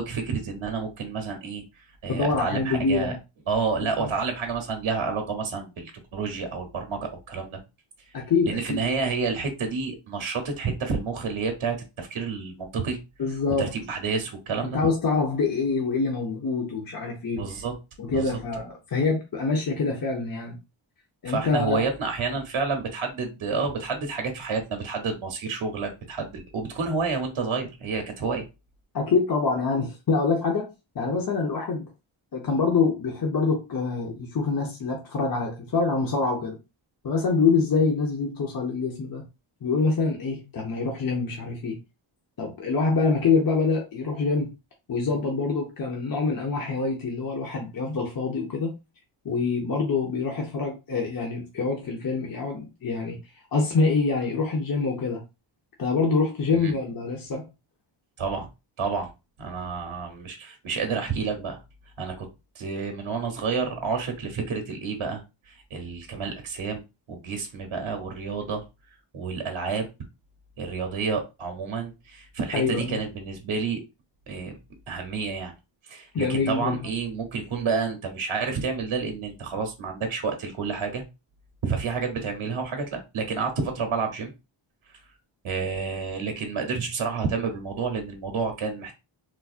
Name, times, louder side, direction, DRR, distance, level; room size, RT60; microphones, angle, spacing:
voice 1, 0.0-1.6 2.0-3.1 3.5-7.6 8.4-13.0 13.6-14.8 17.4-17.7 18.1-18.4 21.2-28.4 56.5-56.7 58.2-58.5 58.8-59.1 59.4-61.6 62.0-62.3 62.6-65.2 65.5-66.8 67.1-68.6 69.1-69.9 70.6-73.8 74.3-74.5 74.9-75.5 75.9-81.0 81.6-84.3 85.4-88.9, right 5 dB, 80° right, 5 dB, 0.9 m, -29 dB
voice 2, 2.1-3.1 4.0-4.1 8.1-8.8 13.2-13.7 14.6-17.4 18.0-20.6 21.2-21.8 28.9-30.7 31.0-31.9 32.3-36.6 37.0-39.3 39.6-41.8 42.4-44.5 44.9-48.7 49.2-53.2 53.5-55.2 55.8-57.4 72.5-73.0 76.1-76.9, left 4 dB, 45° left, 1 dB, 0.7 m, -25 dB
4.1 x 2.4 x 2.4 m, 0.26 s
wide cardioid pair, 140°, 47 cm